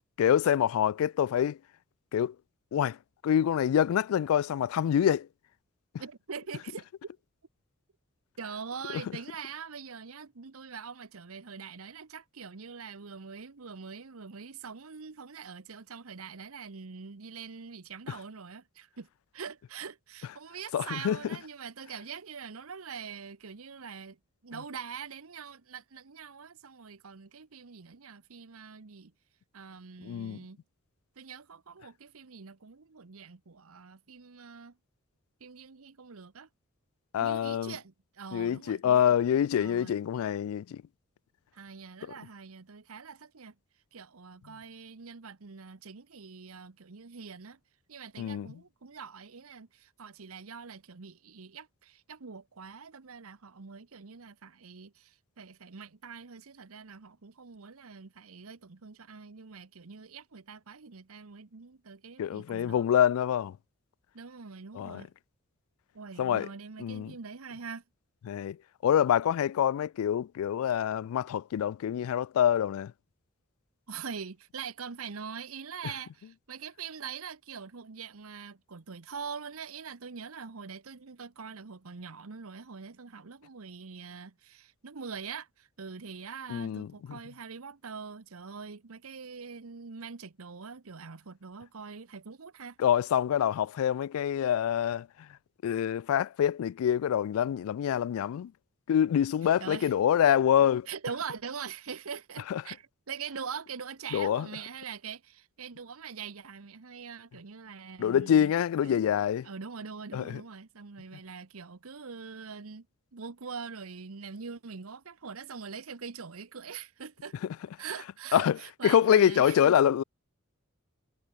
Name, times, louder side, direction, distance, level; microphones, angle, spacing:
voice 1, 0.2-1.6 2.1-2.3 2.7-3.0 3.2-5.3 8.9-9.0 18.1-18.2 20.7-21.2 30.0-30.4 37.1-37.7 38.3-40.8 48.2-48.5 62.2-63.6 64.7-65.0 66.2-66.5 66.8-67.1 68.3-68.6 68.8-72.9 86.5-87.2 92.8-95.3 95.6-98.5 98.9-100.9 102.5-102.6 104.1-104.5 108.0-109.5 110.1-110.4 118.3-120.0, left 9 dB, 80° left, 0.3 m, -26 dB
voice 2, 6.0-6.9 8.4-19.1 19.3-24.2 24.4-29.1 29.5-30.6 31.2-34.7 35.4-36.5 37.2-39.1 39.5-40.0 41.5-43.5 43.9-47.6 47.9-62.8 64.1-65.1 65.9-67.8 73.9-92.8 99.6-99.9 100.9-108.5 108.8-109.0 109.4-112.9 113.1-117.3 117.8-119.7, right 6 dB, 80° right, 1.0 m, -43 dB
head